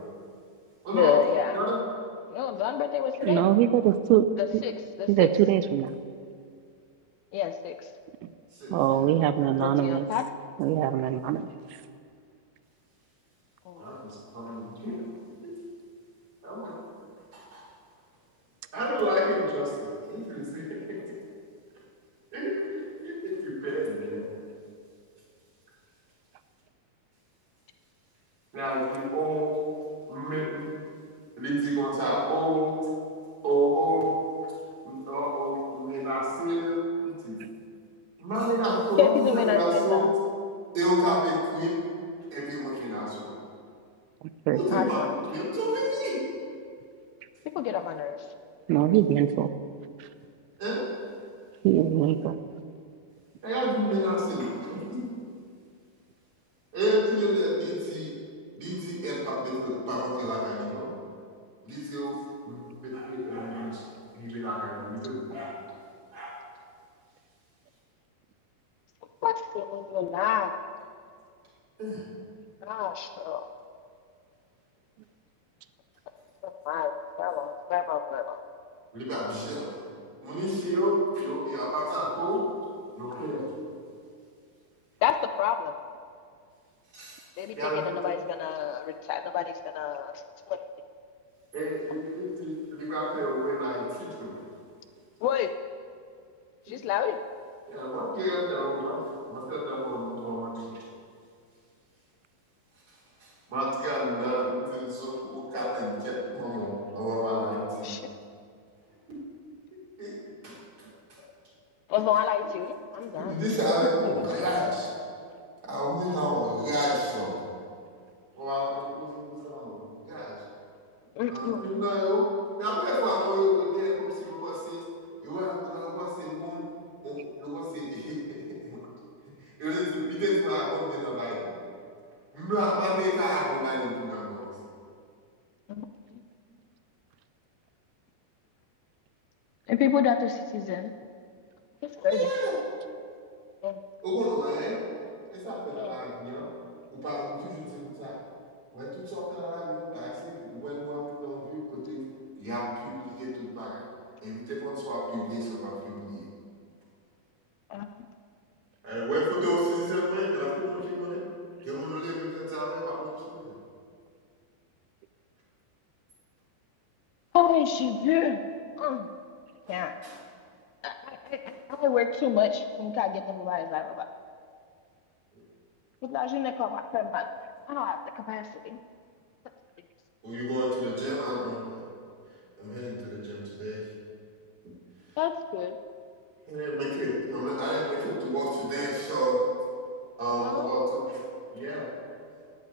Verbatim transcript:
The yeah. No, Don's birthday was today. No, he said it's two. The sixth. The he said two days from now. Yeah, six. Oh, we have an anonymous. We have an anonymous. I don't like him, Justin. Now, the old Lindsay Gonzalez, old, old, old, Menaceur, Qu'est-ce que tu mets dans ce là? Et au cas de qui et puis imagination. People get on my nerves. No, he's mental. Eh? He is mental. I have been Menaceur. Et tu le dis, dis est pas de parole la gagne. Dis au vivre la gagne. What's going on? Gosh, oh. Vai, vai bom, vai bom, vai bom. Obrigado, Michel. Michel, eu ia passar por That's the problem. They be thinking that nobody's gonna retire, nobody's gonna split it. Wait, she's loud. What's going on like you? I'm done. This is a rash. I only know a rash from. Well, gosh. You know, now that's why I know you would get most of what says you have to know say one, what say it is because my own in the Bible. You have to make a Bible to my house. And people that are citizen. It's crazy. Oh, ouais. C'est ça que la vie, on parle toujours de ça. Ouais, tout sortes de la vie, par exemple, ouais, moi, dans le côté, il y a publié tout pareil. Et peut-être qu'on soit publié, ça va publier. Euh, ouais, faut donc aussi c'est vrai, il y a la photo qui connaît. Et on le lève peut-être ça avec par contre. Oh, she veut. Mm. Yeah. I work too much when I get them right like that. Because I didn't come back from that. I don't have the capacity. Well, you going to the gym? I'm heading to the gym today. That's good. And then my kid, I'm I had my kid to walk today, so um, oh. Yeah.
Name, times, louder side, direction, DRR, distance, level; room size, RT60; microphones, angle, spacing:
voice 1, 0.9-1.6 2.3-3.6 4.4-4.7 5.0-5.3 7.3-7.9 9.6-10.2 13.7-13.8 39.0-40.2 44.7-45.2 47.6-48.2 69.2-70.6 72.6-73.5 76.4-78.4 85.0-85.7 87.4-90.1 90.5-90.6 95.2-95.5 96.7-97.2 107.8-108.0 111.9-113.3 114.0-114.5 121.2-121.6 135.7-135.9 139.7-140.9 141.8-142.2 143.6-143.8 145.8-146.0 157.7-158.1 167.3-168.4 168.8-169.1 169.7-169.9 170.8-174.1 176.0-177.3 177.7-178.8 185.2-185.8 190.3-190.7, left 10 dB, 80° left, 8 dB, 2.3 m, -28 dB
voice 2, 3.2-4.3 4.5-4.6 5.1-6.0 8.7-10.1 10.6-11.5 44.5-44.6 48.7-49.5 50.0-50.1 51.6-52.4, right 12 dB, 85° right, 11 dB, 2.4 m, -23 dB
voice 3, 8.5-9.0 13.8-15.0 15.4-15.5 16.4-16.7 17.3-17.6 18.7-21.0 22.3-24.3 28.5-29.5 30.1-30.7 31.4-32.7 33.4-34.1 34.8-37.4 38.2-40.1 40.7-41.8 42.3-43.3 44.5-46.2 50.6-50.8 53.4-55.0 56.7-58.1 58.6-60.9 61.7-62.1 62.4-63.8 64.1-65.6 66.1-66.4 71.8-72.0 78.9-79.7 80.2-82.4 82.9-83.4 86.9-87.2 87.6-87.9 91.5-94.3 97.7-100.7 103.5-107.9 109.1-109.2 110.0-110.9 113.2-114.9 115.6-117.4 118.4-120.4 121.3-122.2 122.6-124.8 125.2-126.6 127.0-128.4 128.6-128.8 129.6-131.5 132.3-134.5 142.1-142.6 144.0-144.7 145.3-146.5 146.9-148.1 148.7-152.0 152.4-153.8 154.2-156.3 158.8-161.2 161.6-163.5 169.7-169.8 170.0-170.2 180.2-181.8 182.6-183.8 186.5-189.4 190.2-191.2 191.5-191.9, equal, 40° right, -6 dB, 4.3 m, -30 dB
14.0 x 6.7 x 9.5 m, 2.2 s
omnidirectional pair, 4.4 m